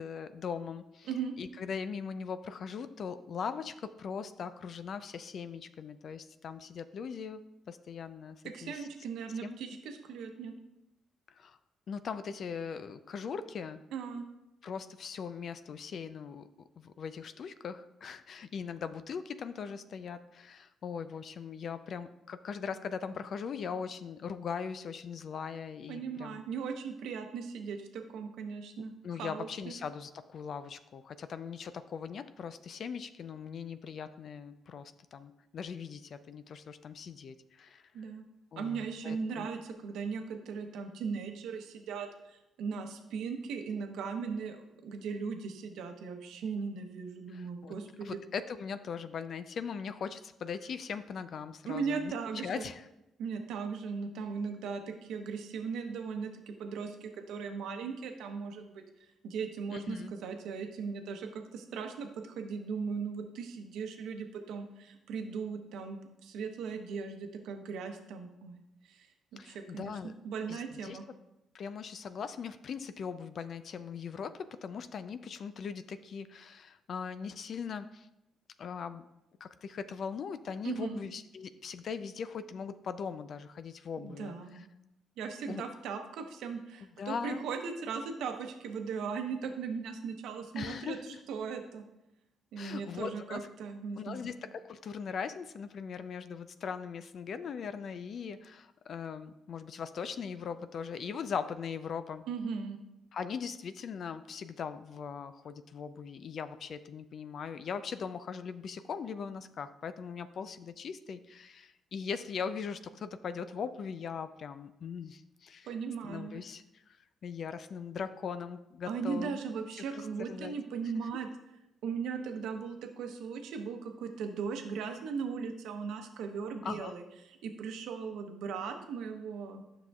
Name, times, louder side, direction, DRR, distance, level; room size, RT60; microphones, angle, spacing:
voice 1, 0.0-1.1 1.4-7.4 7.7-8.4 8.6-8.9 9.4-9.6 11.3-11.6 11.9-13.8 14.6-16.5 16.8-26.4 29.0-37.9 38.5-39.5 47.3-47.7 48.0-52.1 52.4-52.9 59.7-60.1 69.4-70.1 70.5-71.0 71.5-78.1 78.6-79.0 79.4-84.7 85.5-85.6 87.0-87.4 90.6-91.2 92.6-93.5 94.0-102.2 103.1-115.7 116.0-117.0 117.2-119.4 119.9-120.5 126.6-126.9, left 6 dB, 60° left, 12 dB, 0.4 m, -40 dB
voice 2, 8.5-10.5 13.9-14.2 25.9-28.9 29.2-29.7 37.9-38.2 38.6-48.2 51.7-52.6 53.2-58.8 59.2-68.6 68.9-69.1 69.3-71.0 80.6-81.0 84.0-84.7 85.2-91.8 92.5-94.4 102.3-102.8 115.7-116.4 118.9-121.3 121.8-129.6, right 5 dB, 80° right, 5 dB, 0.8 m, -38 dB
9.6 x 5.9 x 2.3 m, 0.89 s
supercardioid pair, 65°, 0 cm